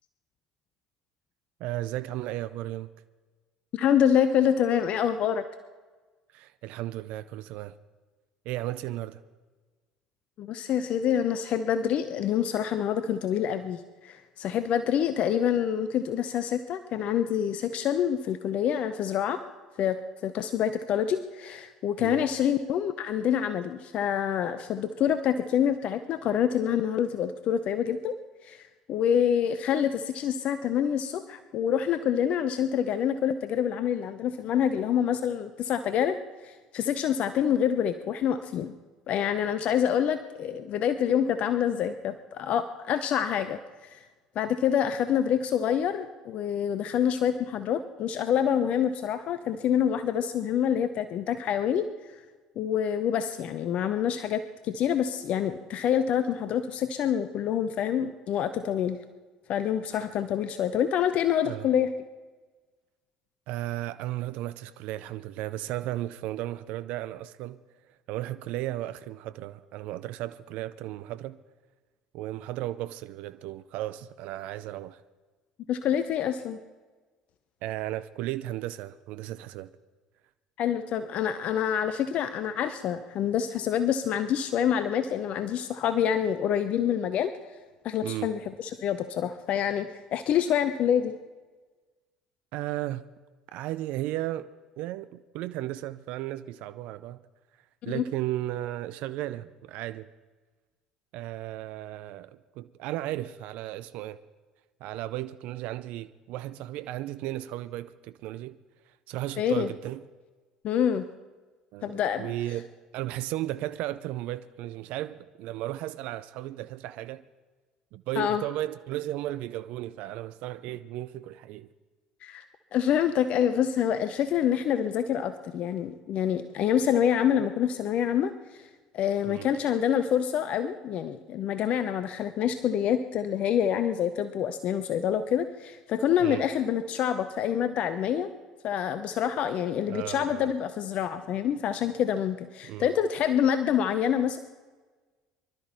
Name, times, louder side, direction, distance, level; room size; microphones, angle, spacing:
voice 1, 1.6-2.9 6.3-7.7 8.5-9.2 22.0-22.2 61.5-61.7 63.5-67.6 68.1-71.4 72.1-75.0 77.6-79.7 88.0-88.3 92.5-93.1 93.5-94.5 94.8-97.2 97.9-100.1 101.1-104.2 104.8-108.6 109.1-110.0 111.7-112.7 112.9-117.2 117.9-121.7 129.3-129.5 136.2-136.4 139.9-140.5 142.6-142.9, right 15 dB, 65° right, 0.5 m, -35 dB
voice 2, 3.7-5.4 10.4-19.4 19.8-28.1 28.4-38.7 39.1-44.0 44.4-51.9 52.6-59.0 59.5-61.9 75.7-76.6 80.6-87.3 87.8-91.1 97.8-98.0 109.4-109.7 110.6-111.0 111.8-112.3 118.2-118.4 122.2-122.4 122.7-128.7 128.9-138.3 138.6-144.4, left 9 dB, 55° left, 0.7 m, -27 dB
24.5 x 12.5 x 4.4 m
hypercardioid pair, 65°, 3 cm